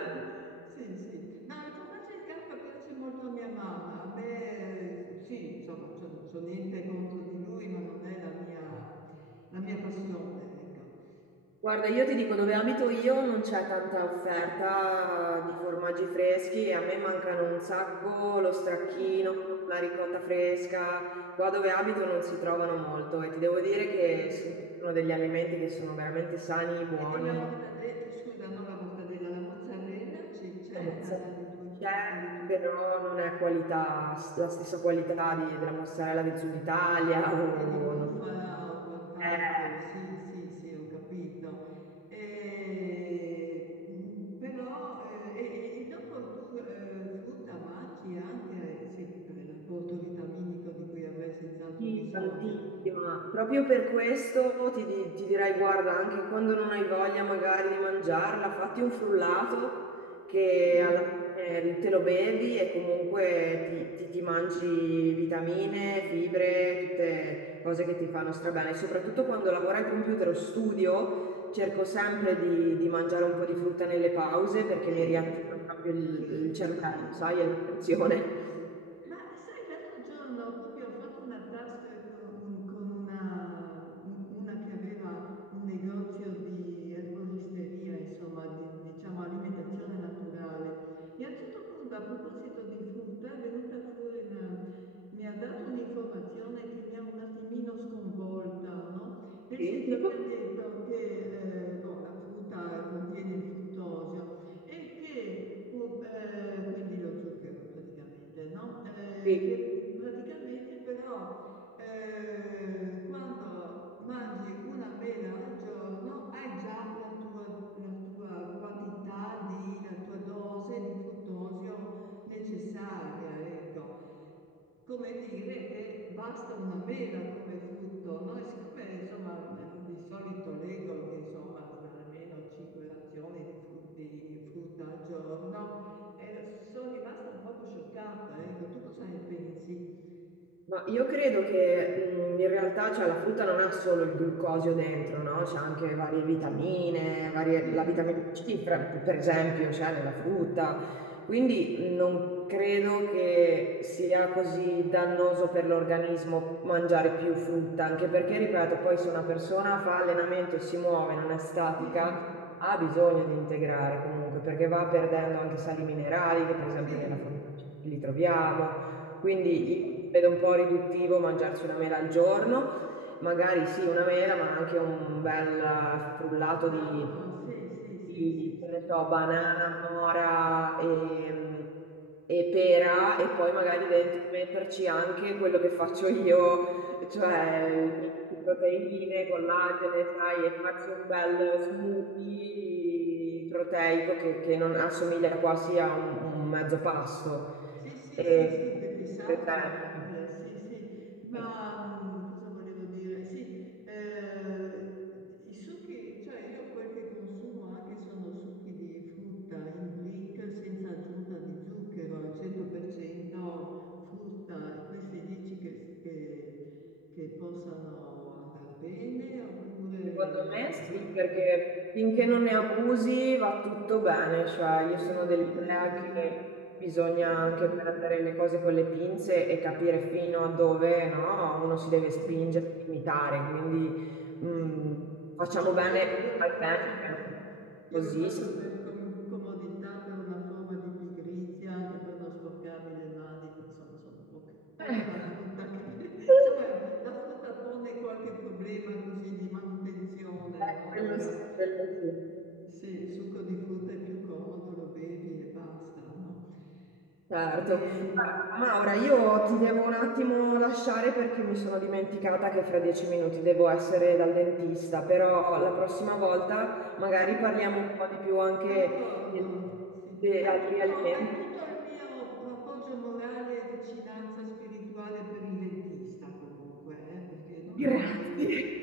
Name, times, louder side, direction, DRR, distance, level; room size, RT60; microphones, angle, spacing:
voice 1, 0.0-9.0 9.5-10.9 18.9-19.2 24.0-24.3 26.9-31.8 32.1-32.5 37.5-41.8 42.1-52.6 60.5-60.9 74.9-75.3 76.2-76.5 76.9-77.2 79.1-94.8 95.1-111.4 111.8-122.0 122.3-124.0 124.9-135.8 136.2-139.9 147.6-148.0 161.8-162.2 166.8-167.2 169.3-169.7 176.5-178.5 178.9-179.4 183.7-183.9 197.8-213.7 214.1-216.6 217.1-221.4 222.2-222.4 225.0-226.3 227.2-227.7 232.1-232.3 234.5-234.8 235.5-237.5 237.9-251.4 252.1-256.6 257.6-258.2 267.3-267.5 268.7-269.8 270.1-278.6, right 2 dB, 60° right, -7 dB, 2.6 m, -40 dB
voice 2, 11.6-27.4 30.7-31.2 31.8-32.2 32.5-38.1 39.2-39.7 51.8-59.7 60.3-61.0 61.4-67.4 67.6-71.3 71.5-75.3 75.8-78.5 99.6-100.0 109.2-109.4 140.7-148.1 148.5-162.2 162.6-167.3 167.8-169.8 170.1-177.1 178.1-181.7 182.3-188.1 188.4-197.4 198.2-198.5 199.3-199.7 199.9-200.0 201.3-201.4 220.2-221.7 221.9-226.3 226.8-232.6 232.9-235.0 235.4-236.1 236.4-237.2 237.9-238.3 244.8-245.3 246.3-246.6 250.6-251.2 251.6-252.2 257.3-257.8 258.2-268.9 269.3-269.4 270.2-271.3 277.8-278.6, right 3 dB, 30° right, 2 dB, 0.8 m, -28 dB
17.0 x 13.5 x 3.0 m, 2.7 s
wide cardioid pair, 120°, 34 cm